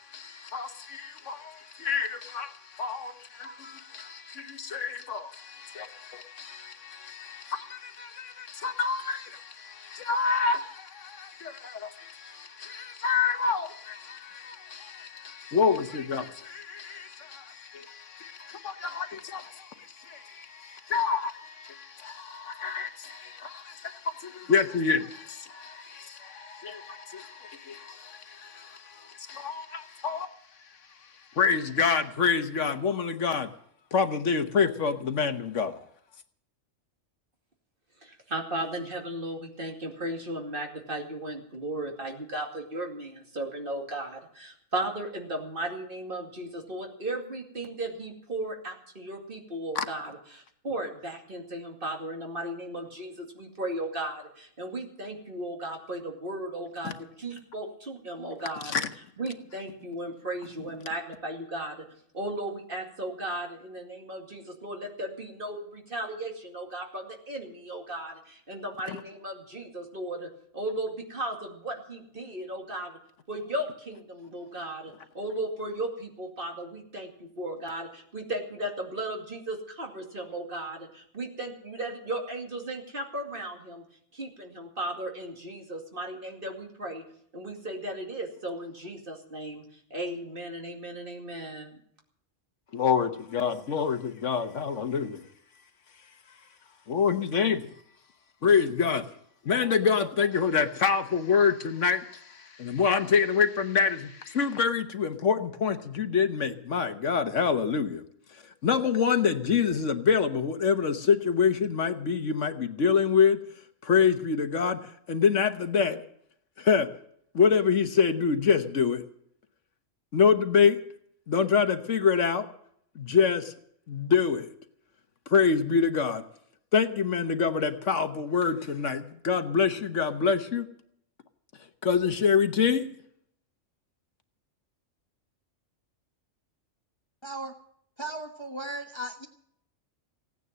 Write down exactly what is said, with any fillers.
'Cause he won't give up on you. He's able. How many believe it tonight? Yeah, yeah. He's able. Glory to God. Come on, y'all, you tell us. God. Yes, he is. Praise God, praise God. Woman of God, Prophet David, pray for the man of God. Our Father in heaven, Lord, we thank and praise you and magnify you and glorify you, God, for your manservant, oh God. Father, in the mighty name of Jesus, Lord, everything that he poured out to your people, oh God, pour it back into him, Father, in the mighty name of Jesus, we pray, oh God. And we thank you, oh God, for the word, oh God, that you spoke to him, oh God. We thank you and praise you and magnify you, God. Oh Lord, we ask, oh God, in the name of Jesus, Lord, let there be no retaliation, oh God, from the enemy, oh God, in the mighty name of Jesus, Lord. Oh Lord, because of what he did, oh God, for your kingdom, oh God. Oh Lord, for your people, Father, we thank you for, God. We thank you that the blood of Jesus covers him, oh God. We thank you that your angels encamp around him, keeping him, Father, in Jesus' mighty name that we pray. And we say that it is so in Jesus' name. Amen and amen and amen. Glory to God. Glory to God. Hallelujah. Oh, he's able. Praise God. Man to God, thank you for that powerful word tonight. And what I'm taking away from that is two very two important points that you did make. My God, hallelujah. Number one, that Jesus is available, whatever the situation might be you might be dealing with. Praise be to God. And then after that, whatever he said, do, just do it. No debate. Don't try to figure it out. Just do it. Praise be to God. Thank you, man, to God, for that powerful word tonight. God bless you. God bless you. Cousin Sherry T. Power, powerful word. Uh,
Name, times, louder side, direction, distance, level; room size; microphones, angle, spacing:
voice 1, 0.0-30.3 31.3-33.5 33.9-35.8 49.7-49.9 56.8-56.9 58.7-58.9 92.7-95.2 96.9-97.7 98.4-99.1 99.4-108.0 108.6-113.4 113.8-116.0 116.6-116.9 117.3-119.0 120.1-120.8 121.3-122.5 122.9-123.5 123.9-124.5 125.3-126.2 126.7-130.7 131.8-132.9, left 6 dB, 70° left, 1.4 m, -26 dB
voice 2, 38.0-58.8 59.2-61.8 62.1-70.3 70.5-73.0 73.3-83.8 84.1-87.0 87.3-91.8, right 1 dB, 45° right, 2.6 m, -36 dB
voice 3, 137.2-137.5 138.0-139.3, right 1 dB, 20° left, 1.2 m, -36 dB
16.5 x 9.6 x 7.5 m
omnidirectional pair, 1.3 m